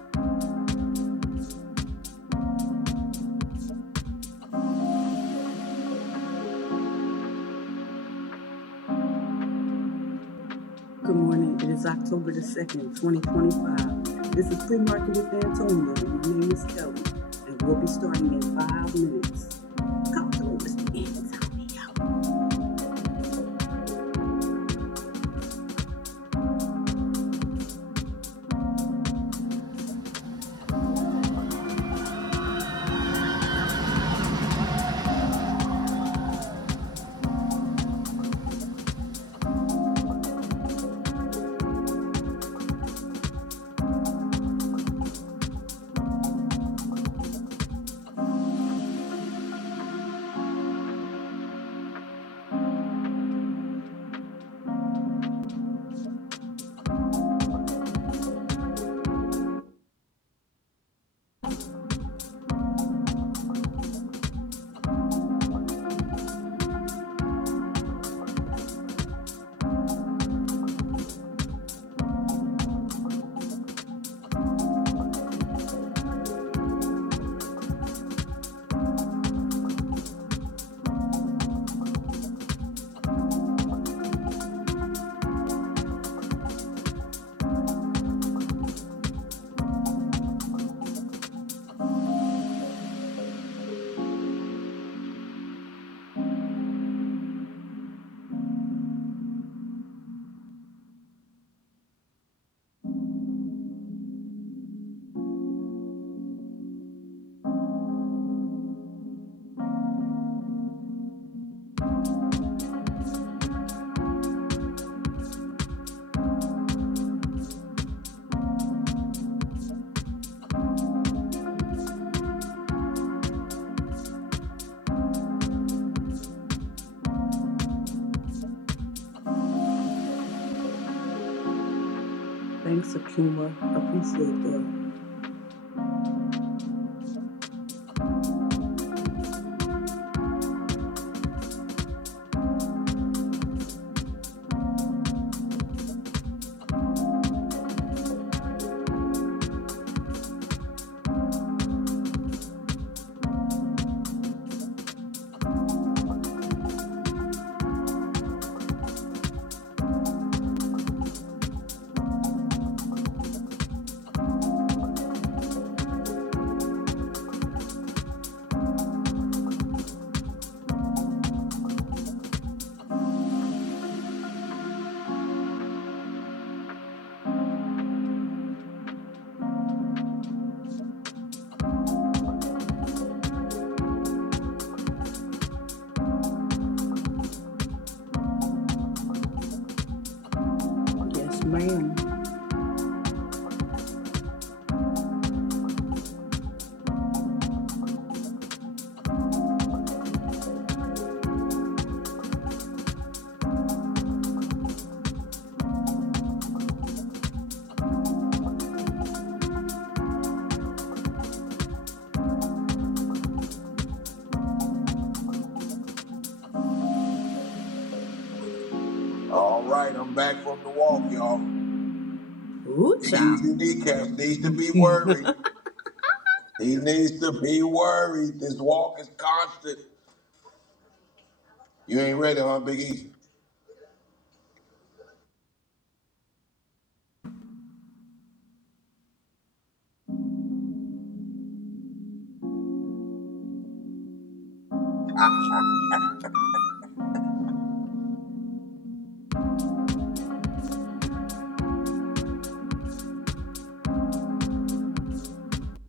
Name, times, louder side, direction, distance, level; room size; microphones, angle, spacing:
voice 1, 0.0-1.9 2.3-12.1 12.4-12.5 12.8-12.9 13.2-14.4 14.9-15.2 15.4-16.6 17.0-18.9 19.7-59.6 61.4-95.8 96.2-97.9 98.3-99.8 100.1-100.2 102.8-104.8 105.1-107.0 107.4-109.2 109.6-118.0 118.3-126.7 127.0-133.0 133.6-185.5 186.0-219.3 221.3-222.6 240.1-242.1 242.4-244.3 244.7-245.8 247.0-253.2 253.8-255.8, left 2 dB, 85° left, 1.4 m, -29 dB
voice 2, 11.0-13.9 14.4-17.0 17.5-19.2 20.1-21.9 132.6-134.7 191.0-192.0 222.6-223.4 224.4-225.5 226.0-226.4 245.2-246.8, left 3 dB, 45° left, 0.7 m, -26 dB
sound 1, 29.7-39.5, right 2 dB, 15° right, 1.0 m, -32 dB
voice 3, 219.3-221.4 223.0-225.2 226.6-229.7 231.9-233.0 245.1-245.6 245.9-246.0, left 2 dB, 20° left, 3.3 m, -24 dB
20.0 x 18.5 x 2.5 m
head